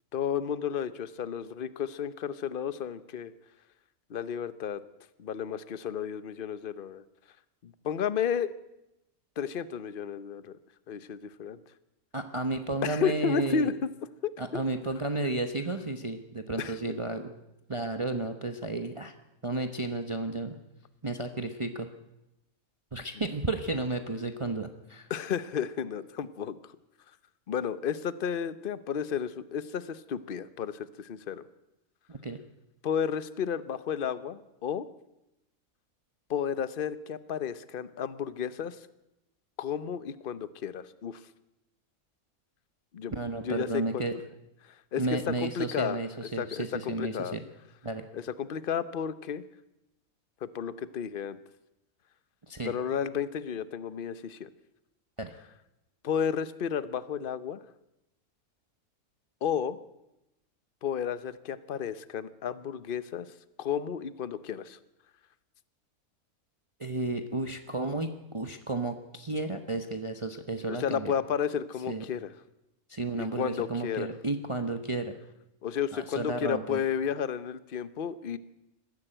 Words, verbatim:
Todo el mundo lo ha dicho, hasta los ricos encarcelados saben que la libertad vale más que solo diez millones de dólares. Póngame trescientos millones de dólares, ahí sí es diferente. A, a mí póngame, Mentiras. a, a mí póngame diez hijos y sí, de pronto sí lo hago. Claro, no, pues ahí, ah, no me chino, yo, yo me sacrifico. ¿Por qué? Porque no me puse condón. No, tampoco. Bueno, esta te, te va a parecer, eso- esta es estúpida, para serte sincero. Ok. Poder respirar bajo el agua o poder hacer que aparezcan hamburguesas como y cuando quieras. Uf, yo, No, no, yo ya sé perdone cuál. que Es que me, está me disocié, me complicada, está, disocié. Sí, está sí, sí, me complicada. disocié. Dale. Está complicada porque fue por lo que te dije antes. Pero ahora Sí, del veinte yo ya tengo mi decisión. dale. Poder respirar bajo el agua o poder hacer que aparezcan hamburguesas como y cuando quieras. Eh, ush, como y ush, como quiera. Es que ya eso, eso O la sea, la puede cambia. aparecer como Sí, quiera sí, una y hamburguesa cuando como quiera. quiera. Y cuando quiera. O sea, No, usted eso cuando la quiera rompe. puede viajar en el tiempo y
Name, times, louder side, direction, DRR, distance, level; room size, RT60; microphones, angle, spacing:
voice 1, 0.1-3.3 4.1-4.8 5.2-7.0 7.6-8.5 9.4-10.6 10.9-11.6 12.8-13.7 14.2-14.6 16.6-17.0 25.1-26.8 27.5-31.5 32.8-34.9 36.3-38.9 39.6-41.2 42.9-43.1 43.4-44.0 44.6-47.4 48.1-49.4 50.4-51.4 52.6-54.5 56.0-57.6 59.4-59.8 60.8-64.8 70.7-72.3 73.2-74.1 75.6-78.4, left 8 dB, 45° left, 14 dB, 0.9 m, -32 dB
voice 2, 12.1-13.7 14.4-17.3 17.7-19.1 19.4-20.6 21.0-21.9 22.9-25.1 32.1-32.4 43.1-44.1 45.0-47.4 47.8-48.0 52.5-52.8 55.2-55.3 66.8-71.1 71.9-72.0 72.9-75.2 75.9-76.8, right 2 dB, 25° right, 7 dB, 1.0 m, -32 dB
20.5 x 15.0 x 8.9 m, 0.91 s
omnidirectional pair, 1.5 m